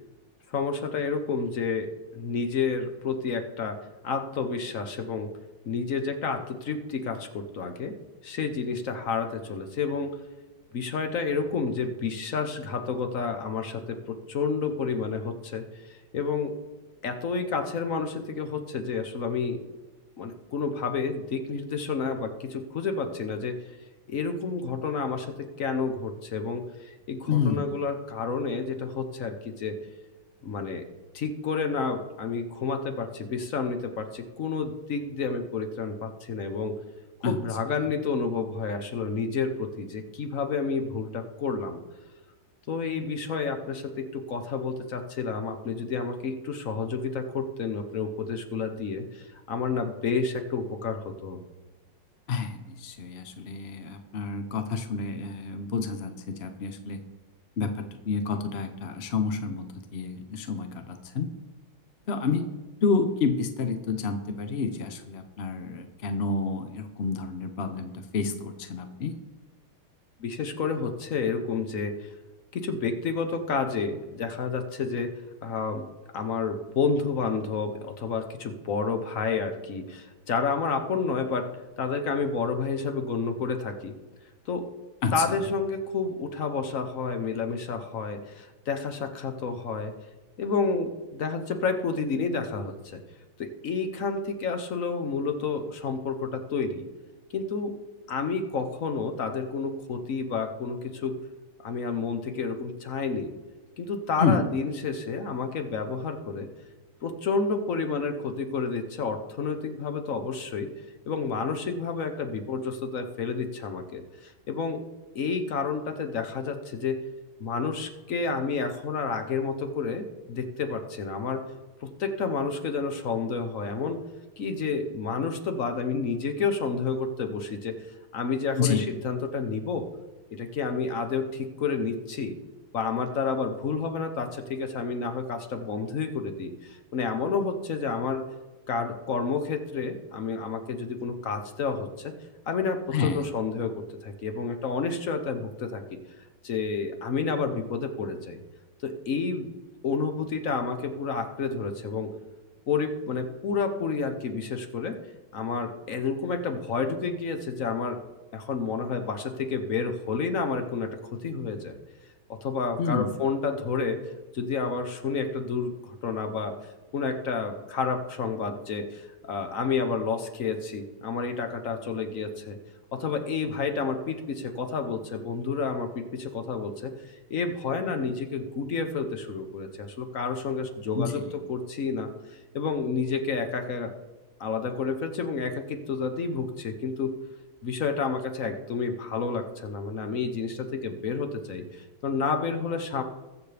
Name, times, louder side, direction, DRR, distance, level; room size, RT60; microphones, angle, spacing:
voice 1, 0.5-3.8 4.0-5.3 5.7-7.9 8.2-10.1 10.7-16.5 17.0-19.6 20.2-23.5 24.1-29.8 30.4-30.8 31.1-36.7 37.2-41.8 42.7-51.4 70.2-72.1 72.5-75.1 75.4-75.8 76.1-81.4 81.8-83.9 84.5-84.7 85.1-89.9 90.4-93.0 93.4-96.8 97.3-97.7 98.1-101.1 101.6-103.3 103.8-106.5 107.0-110.7 111.1-114.8 115.1-117.0 117.4-121.4 121.8-124.0 124.4-127.7 128.1-129.9 130.3-132.4 132.7-138.2 138.7-142.1 142.5-143.7 144.0-145.8 146.4-148.4 148.8-149.5 149.8-152.1 152.7-155.0 155.3-158.0 158.3-161.8 162.4-164.0 164.3-166.5 166.9-172.6 172.9-176.9 177.3-183.9 184.4-187.1 187.6-193.0, left 5 dB, 50° left, 7 dB, 1.0 m, -30 dB
voice 2, 27.3-27.7 37.2-37.4 52.3-57.0 57.6-61.3 62.1-62.5 62.8-69.2 85.0-85.4 104.2-104.5 128.6-128.8 142.9-143.3 162.8-163.1 180.9-181.3, left 5 dB, 70° left, 7 dB, 0.6 m, -29 dB
21.0 x 7.2 x 3.4 m, 1.2 s
omnidirectional pair, 2.3 m